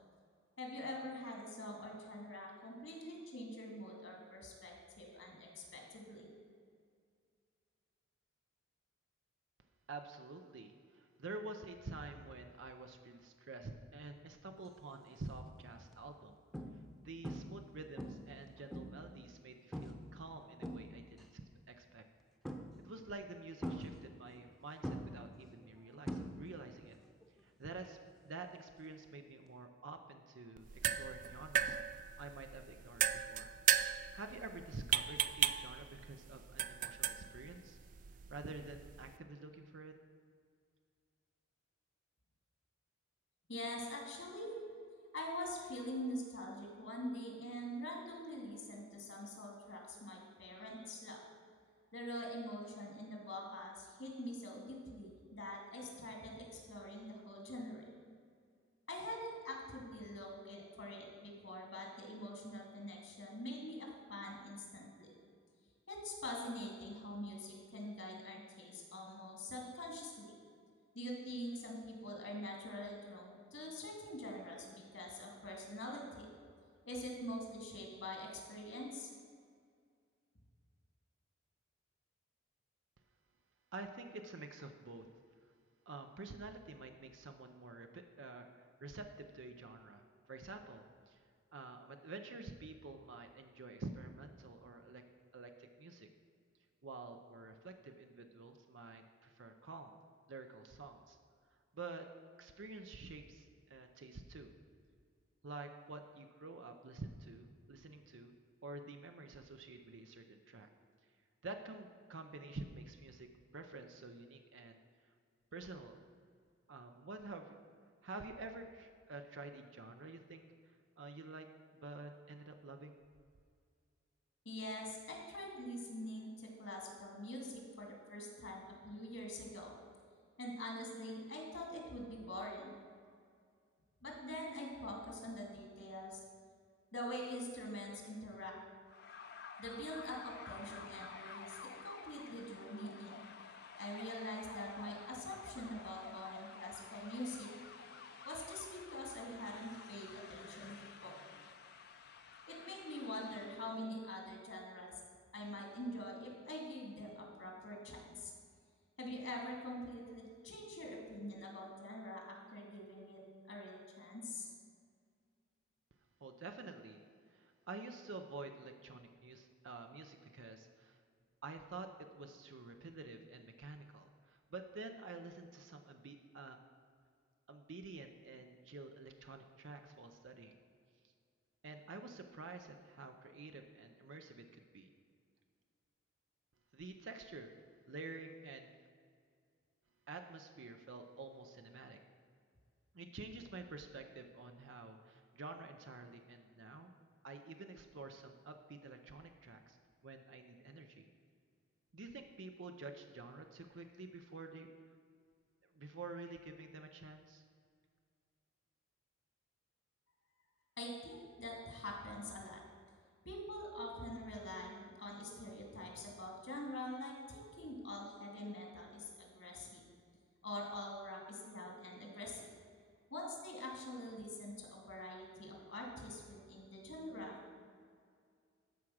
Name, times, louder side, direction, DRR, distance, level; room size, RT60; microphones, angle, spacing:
voice 1, 0.6-6.3 43.5-44.5 45.1-51.2 51.9-57.9 58.9-65.1 65.9-70.4 70.9-76.3 76.8-79.1 124.4-129.7 130.4-132.8 134.0-136.2 136.9-138.5 139.6-143.2 143.8-147.5 148.2-151.1 152.5-154.9 155.3-158.3 159.0-163.2 163.5-164.5 210.8-212.6 213.2-219.8 220.4-222.5 223.1-227.4, left 1 dB, 80° left, 0 dB, 2.3 m, -45 dB
voice 2, 9.9-16.4 17.0-21.4 21.7-22.0 22.8-27.0 27.4-28.0 28.2-33.5 34.1-37.8 38.3-39.9 83.7-85.1 85.9-91.2 91.5-95.0 95.3-96.1 96.8-100.0 100.3-101.2 101.7-102.1 102.4-104.5 105.4-108.3 108.6-110.7 111.4-113.3 113.5-114.8 115.5-116.0 116.7-117.6 118.0-120.4 121.0-121.5 121.7-123.0 166.2-167.0 167.3-171.0 171.4-176.6 177.5-180.5 181.6-184.9 186.7-187.5 187.9-188.7 190.1-192.0 192.9-196.9 197.2-199.8 200.0-201.1 201.9-204.7 205.7-207.4, right 3 dB, 85° right, 6 dB, 0.7 m, -49 dB
sound 1, 14.9-15.2 15.8-15.9 16.5-17.0 17.2-17.7 18.0-19.1 19.7-20.1 20.4-21.3 22.4-23.0 23.6-24.5 24.8-26.7 27.0-27.4 29.5-29.6, equal, ahead, 0.8 m, -44 dB
sound 2, 30.6-39.2, right 10 dB, 45° right, 0.3 m, -37 dB
sound 3, 138.9-153.7, left 5 dB, 55° left, 0.6 m, -52 dB
13.0 x 4.8 x 6.3 m, 2.1 s
head